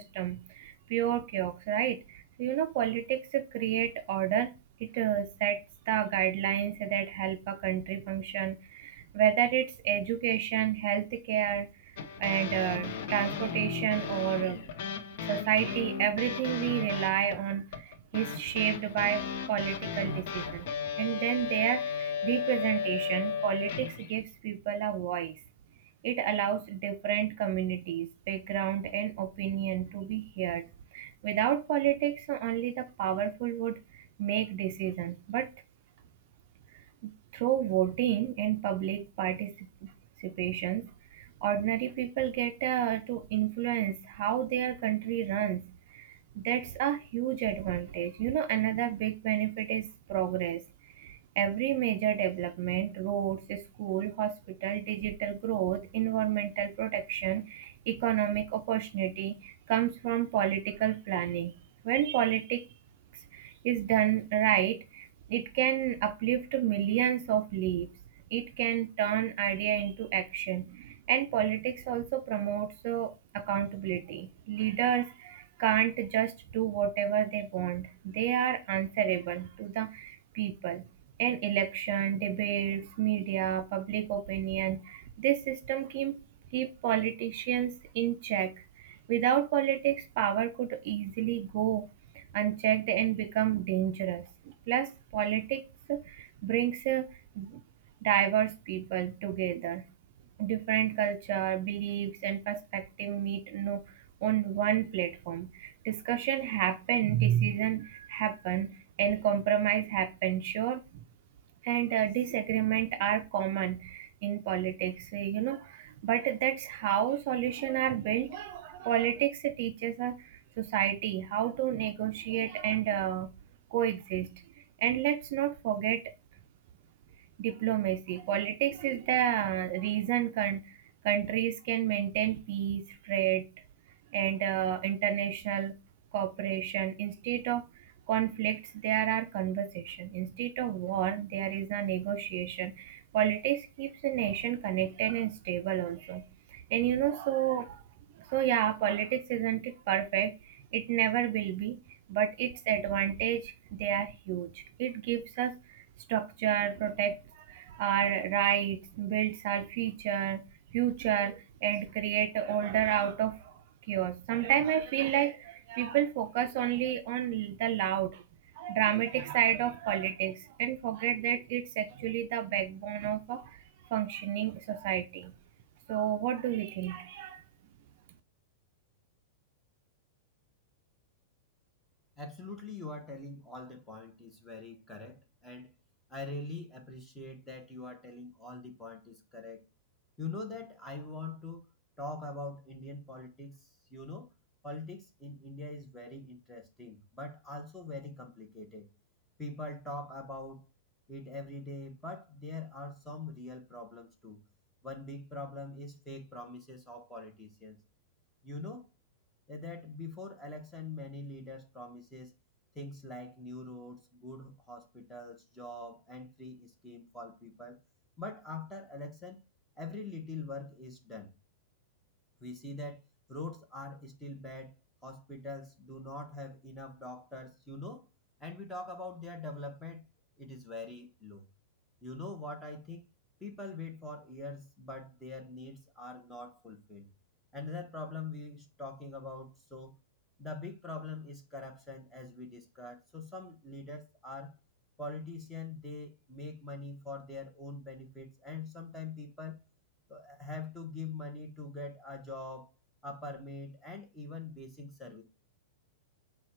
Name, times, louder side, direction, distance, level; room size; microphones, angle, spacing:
voice 1, 0.0-4.5 4.8-11.7 12.2-14.6 15.2-20.7 21.0-25.4 26.0-30.7 30.9-35.5 37.0-39.9 40.2-40.8 41.1-50.6 51.0-61.5 61.8-62.7 63.3-67.9 68.3-80.9 81.2-86.2 86.5-91.9 92.1-97.1 97.4-97.6 98.0-99.8 100.4-103.8 104.2-110.8 111.6-123.3 123.7-124.3 124.8-126.1 127.4-130.8 131.0-133.5 134.1-135.7 136.1-137.6 138.1-146.2 146.5-147.8 148.2-151.8 152.1-155.8 156.1-160.4 160.7-163.5 163.9-168.2 168.6-173.6 173.9-175.3 175.9-177.4, right 11 dB, 55° right, 0.3 m, -30 dB
sound 1, 12.0-24.2, left 7 dB, 60° left, 0.6 m, -35 dB
voice 2, 182.2-185.7 186.1-189.6 190.2-191.6 192.0-194.3 194.6-198.9 199.4-200.6 201.1-204.4 204.8-207.8 208.4-208.9 209.5-212.3 212.7-217.8 218.2-219.4 219.8-221.3 222.4-223.0 223.3-224.7 225.0-228.0 228.4-230.0 230.4-231.4 232.0-233.1 233.4-237.1 237.5-239.9 240.4-244.5 245.0-249.6 250.1-252.7 253.0-255.2, left 2 dB, 5° left, 0.8 m, -43 dB
4.3 x 2.2 x 4.4 m
supercardioid pair, 150°, 0 cm